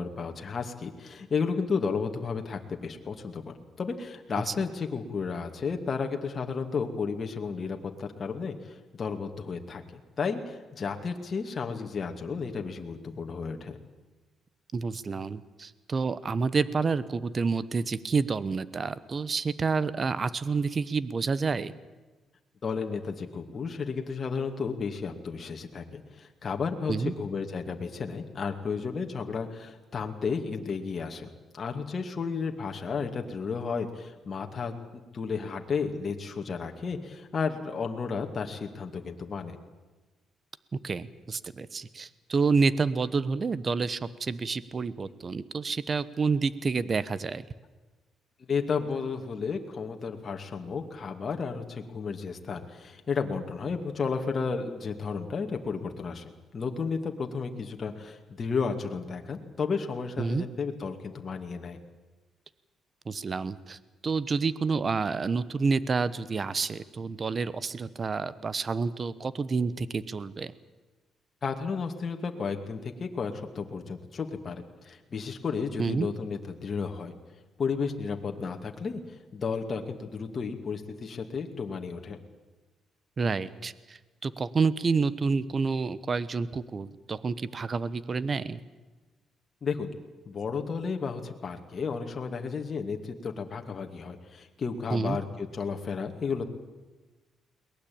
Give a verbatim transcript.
বা হচ্ছে হাস্কি এগুলো কিন্তু দলবদ্ধভাবে থাকতে বেশ পছন্দ করে। তবে আচ্ছা। রাস্তার যে কুকুররা আছে তারা কিন্তু সাধারণত পরিবেশ এবং নিরাপত্তার কারণে দলবদ্ধ হয়ে থাকে। তাই জাতের চেয়ে সামাজিক যে আচরণ এটা বেশি গুরুত্বপূর্ণ হয়ে ওঠে। বুঝলাম। তো আমাদের পাড়ার কুকুরদের মধ্যে যে কে দলনেতা, তো সেটার আ আচরণ দেখে কি বোঝা যায়? দলের নেতা যে কুকুর সেটি কিন্তু সাধারণত বেশি আত্মবিশ্বাসী থাকে, খাবার বা হুম। হচ্ছে ঘুমের জায়গা বেছে নেয় আর প্রয়োজনে ঝগড়া থামতে কিন্তু এগিয়ে আসে। আর হচ্ছে শরীরের ভাষা এটা দৃঢ় হয়, মাথা তুলে হাঁটে, লেজ সোজা রাখে আর অন্যরা তার সিদ্ধান্ত কিন্তু মানে। ওকে, বুঝতে পেরেছি। তো নেতা বদল হলে দলের সবচেয়ে বেশি পরিবর্তন, তো সেটা কোন দিক থেকে দেখা যায়? নেতা বদল হলে ক্ষমতার ভারসাম্য, খাবার আর হচ্ছে ঘুমের যে স্থান এটা বন্টন হয় এবং চলাফেরার যে ধরনটা এটা পরিবর্তন আসে। নতুন নেতা প্রথমে কিছুটা দৃঢ় আচরণ দেখান, তবে সময়ের সাথে হুম। সাথে দল কিন্তু মানিয়ে নেয়। বুঝলাম। তো যদি কোনো আ নতুন নেতা যদি আসে, তো দলের অস্থিরতা বা সাধারণত কতদিন থেকে চলবে? সাধারণ অস্থিরতা কয়েকদিন থেকে কয়েক সপ্তাহ পর্যন্ত চলতে পারে, বিশেষ করে যদি হুম। নতুন নেতা দৃঢ় হয়। পরিবেশ নিরাপদ না থাকলে দলটা কিন্তু দ্রুতই পরিস্থিতির সাথে একটু মানিয়ে ওঠে। রাইট। তো কখনো কি নতুন কোনো কয়েকজন কুকুর তখন কি ভাগাভাগি করে নেয়? দেখুন, বড় দলে বা হচ্ছে পার্কে অনেক সময় দেখা যায় যে নেতৃত্বটা ভাগাভাগি হয়। কেউ হুম। খাবার, কেউ চলাফেরা এগুলো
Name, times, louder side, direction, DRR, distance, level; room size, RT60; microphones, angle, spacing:
voice 1, 0.0-9.8 10.2-13.8 22.6-31.3 31.5-39.6 48.5-61.8 71.4-77.1 77.6-82.2 89.6-89.9 90.3-96.4, left 5 dB, 40° left, 4 dB, 2.4 m, -33 dB
voice 2, 14.7-21.7 26.9-27.1 40.8-47.4 60.2-60.5 63.1-70.5 75.8-76.1 83.2-88.6 94.9-95.2, right 4 dB, 40° right, 17 dB, 1.1 m, -29 dB
22.5 x 19.5 x 8.8 m, 1.2 s
cardioid pair, 90°, 0 cm